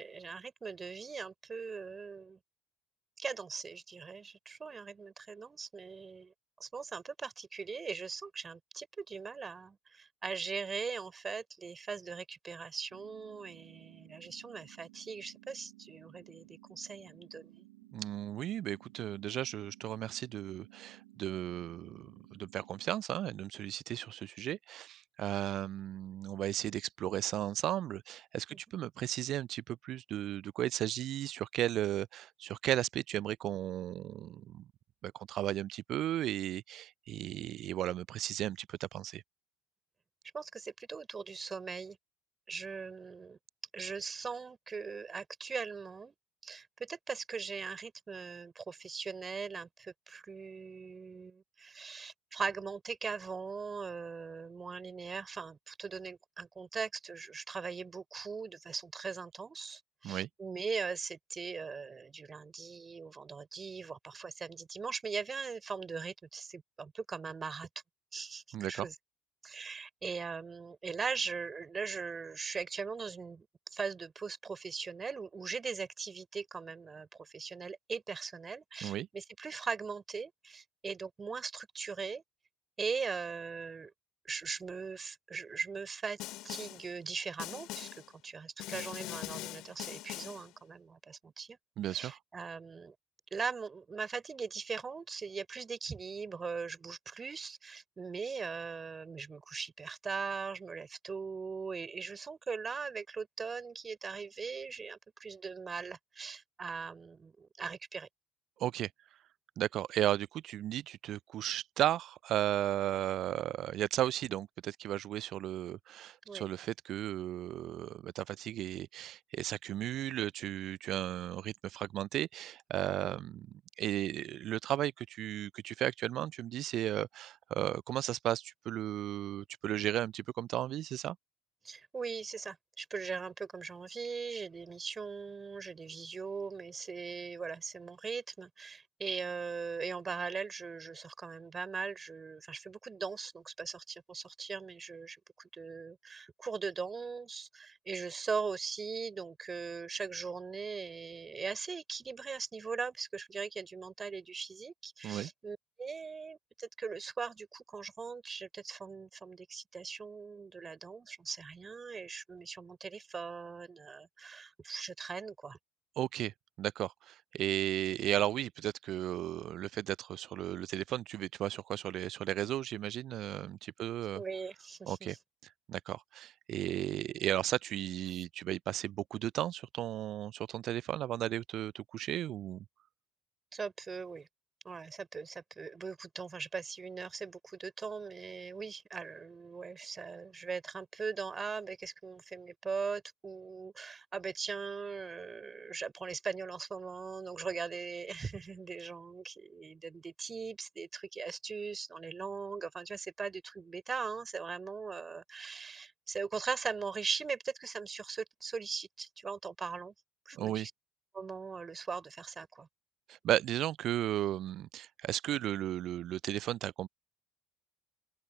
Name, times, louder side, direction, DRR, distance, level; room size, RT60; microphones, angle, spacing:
voice 1, 0.0-2.4 3.2-6.3 6.6-17.7 28.5-28.6 40.3-42.0 42.5-43.4 43.7-46.1 46.4-67.7 68.1-68.9 69.4-82.2 82.8-83.9 84.2-91.6 91.8-92.9 93.3-108.1 116.3-116.5 123.0-123.2 131.6-165.6 174.1-175.2 183.5-184.3 184.6-209.9 210.3-210.7 211.1-212.7, right 5 dB, 30° right, 6.0 m, -40 dB
sound 1, 12.9-22.9, right 19 dB, 75° right, 4.7 m, -58 dB
voice 2, 17.9-34.7 35.0-39.2 60.0-60.3 68.5-68.9 78.8-79.1 91.8-92.2 108.6-108.9 109.6-131.2 155.0-155.3 166.0-166.3 166.6-174.2 174.9-175.2 175.7-182.6 210.3-210.7 213.1-216.9, right 12 dB, 55° right, 0.4 m, -35 dB
Snare drum, 86.2-86.9 87.4-88.1 88.6-90.5, left 17 dB, 60° left, 2.5 m, -42 dB
open air
figure-of-eight pair, 55°, 0 cm